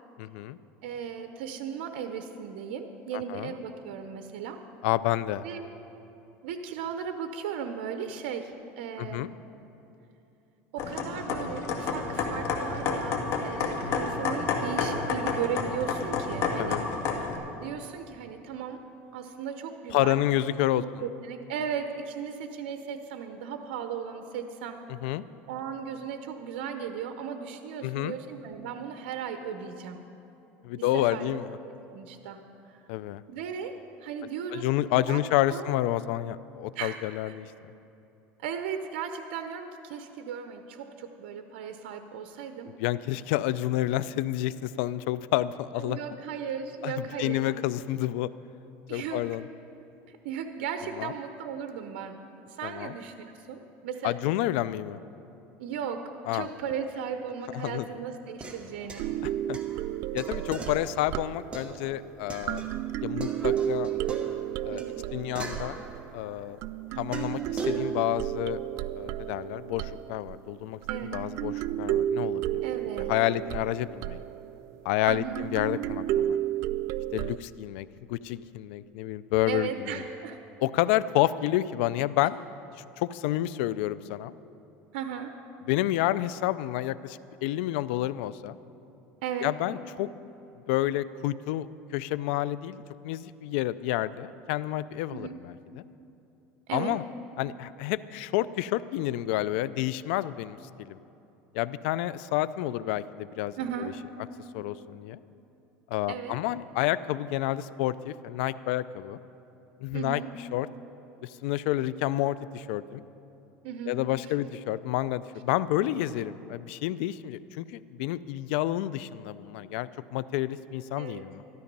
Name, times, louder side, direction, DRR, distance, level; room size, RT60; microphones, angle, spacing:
voice 1, 0.2-0.6 3.3-3.5 4.8-5.4 9.0-9.3 13.8-14.0 16.6-16.8 19.9-20.8 25.0-25.2 27.8-28.1 30.6-31.5 32.9-33.2 34.5-37.5 42.8-46.0 46.8-46.9 47.2-48.3 48.9-49.4 51.0-51.1 52.6-53.0 54.0-55.0 56.3-56.5 57.6-57.9 59.5-59.6 60.1-62.6 63.0-63.9 64.7-64.8 65.1-65.8 66.1-66.6 66.9-68.6 69.0-72.6 73.1-74.2 74.8-76.4 77.1-80.0 80.6-82.4 83.0-84.3 85.7-88.6 89.4-90.1 90.7-91.7 91.9-95.8 96.7-97.0 97.4-101.0 101.5-103.9 104.5-105.2 105.9-109.2 109.8-110.2 110.5-110.7 111.2-113.0 113.9-121.4, left 15 dB, 80° left, 17 dB, 0.4 m, -29 dB
voice 2, 0.8-4.6 5.4-5.7 6.4-9.3 10.7-16.8 17.6-18.8 19.1-20.2 20.7-24.8 25.5-30.0 30.7-32.8 33.3-34.7 35.1-35.2 35.5-35.7 36.7-37.0 37.3-37.4 38.4-42.7 45.8-47.4 48.9-49.3 50.1-54.2 55.6-59.1 64.7-65.1 70.9-71.1 72.6-73.1 75.1-75.4 79.5-80.4 84.9-85.3 89.2-89.5 95.1-95.4 96.7-97.0 103.6-103.9 106.1-106.4 109.9-110.3 113.6-114.0 114.2-114.4 121.0-121.3, right 7 dB, 85° right, 7 dB, 0.8 m, -36 dB
sound 1, 10.8-17.4, left 4 dB, 50° left, 1.7 m, -30 dB
metal bowls water, 58.3-62.9 63.2-66.5 67.1-67.8, right 3 dB, 20° right, 1.2 m, -41 dB
sound 2, 59.0-61.9 62.4-66.2 66.6-70.4 70.8-74.8 75.0-77.4, right 12 dB, 60° right, 0.4 m, -32 dB
13.0 x 13.0 x 5.4 m, 2.9 s
supercardioid pair, 120°, 6 cm